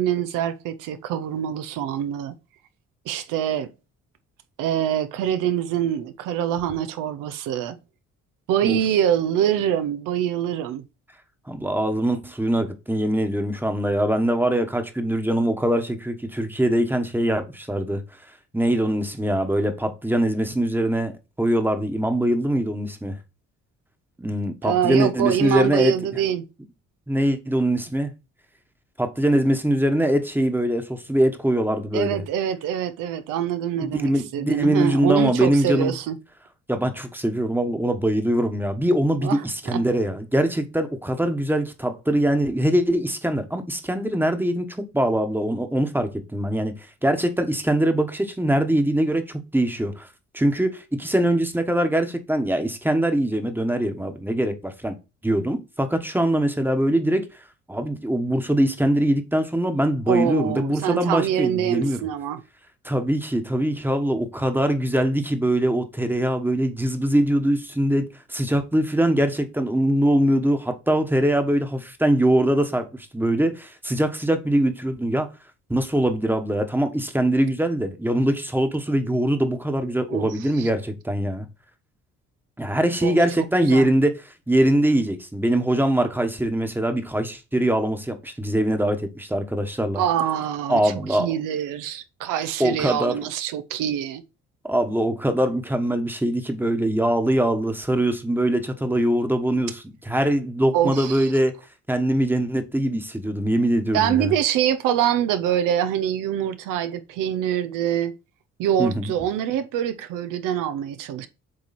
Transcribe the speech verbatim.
Zerfeti, kavurmalı soğanlı, işte e, Karadeniz'in karalahana çorbası. Of. Bayılırım, bayılırım. Abla ağzımın suyunu akıttın yemin ediyorum şu anda ya. Ben de var ya kaç gündür canım o kadar çekiyor ki Türkiye'deyken şey yapmışlardı. Neydi onun ismi ya? Böyle patlıcan ezmesinin üzerine koyuyorlardı. İmam bayıldı mıydı onun ismi? Hmm, Aa, patlıcan yok o ezmesinin imam üzerine et. bayıldı değil. Neydi onun ismi? Patlıcan ezmesinin üzerine et şeyi böyle soslu bir et koyuyorlardı Evet, böyle. evet, evet, evet, anladım ne demek Dilimin, istediğini. dilimin Ha, ucunda onu mu ama çok benim canım. seviyorsun. Ya ben çok seviyorum abla ona bayılıyorum ya. Bir ona bir de İskender'e ya. Gerçekten o kadar güzel ki tatları yani hele hele İskender. Ama İskender'i nerede yediğin çok bağlı abla onu, onu fark ettim ben. Yani gerçekten İskender'e bakış açın nerede yediğine göre çok değişiyor. Çünkü iki sene öncesine kadar gerçekten ya İskender yiyeceğime döner yerim abi ne gerek var falan diyordum. Fakat şu anda mesela böyle direkt abi o Bursa'da İskender'i yedikten sonra ben bayılıyorum. Ve Oo, sen Bursa'dan tam başka yerinde yemişsin yemiyorum. ama. Tabii ki, tabii ki abla o kadar güzeldi ki böyle o tereyağı böyle cızbız ediyordu üstünde sıcaklığı falan gerçekten umurumda olmuyordu. Hatta o tereyağı böyle hafiften yoğurda da sarkmıştı böyle sıcak sıcak bile götürüyordun ya nasıl olabilir abla ya tamam İskender'i güzel de yanındaki salatası ve yoğurdu da bu kadar güzel olabilir mi Of, gerçekten ya? Ya her şeyi çok çok gerçekten güzel. yerinde yerinde yiyeceksin. Benim hocam var Kayseri'de mesela bir Kayseri yağlaması yapmıştı. Bizi evine davet etmişti arkadaşlarla. Aa, çok Abla iyidir. o Kayseri kadar yağlaması çok iyi. Abla o kadar mükemmel bir şeydi ki böyle yağlı yağlı sarıyorsun böyle çatala yoğurda banıyorsun. Her lokmada Of. böyle kendimi cennette gibi hissediyordum yemin ediyorum Ben bir ya. de şeyi falan da böyle hani yumurtaydı, peynirdi, Hı hı. yoğurttu. Onları hep böyle köylüden almaya çalıştım.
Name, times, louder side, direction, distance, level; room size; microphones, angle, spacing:
voice 1, 0.0-2.3 3.1-3.7 4.6-7.8 8.5-10.8 24.6-26.4 31.9-36.2 39.2-39.4 39.7-39.8 60.1-62.4 80.1-80.3 80.6-80.7 83.0-83.9 90.0-94.2 100.7-101.3 103.9-108.1 108.6-111.3, right 10 dB, 85° right, 0.7 m, -25 dB
voice 2, 11.5-18.0 18.5-21.1 21.4-23.2 24.2-25.9 27.1-28.1 29.0-32.2 33.8-36.0 36.7-46.7 47.0-50.1 50.3-54.9 55.2-57.3 57.7-62.0 62.8-72.9 73.1-75.3 75.7-81.5 82.6-84.2 84.5-90.0 90.7-91.3 92.6-93.2 94.6-101.5 101.9-104.3 108.8-109.1, right 1 dB, 5° right, 1.1 m, -22 dB
7.5 x 3.0 x 4.1 m
supercardioid pair, 75°, 31 cm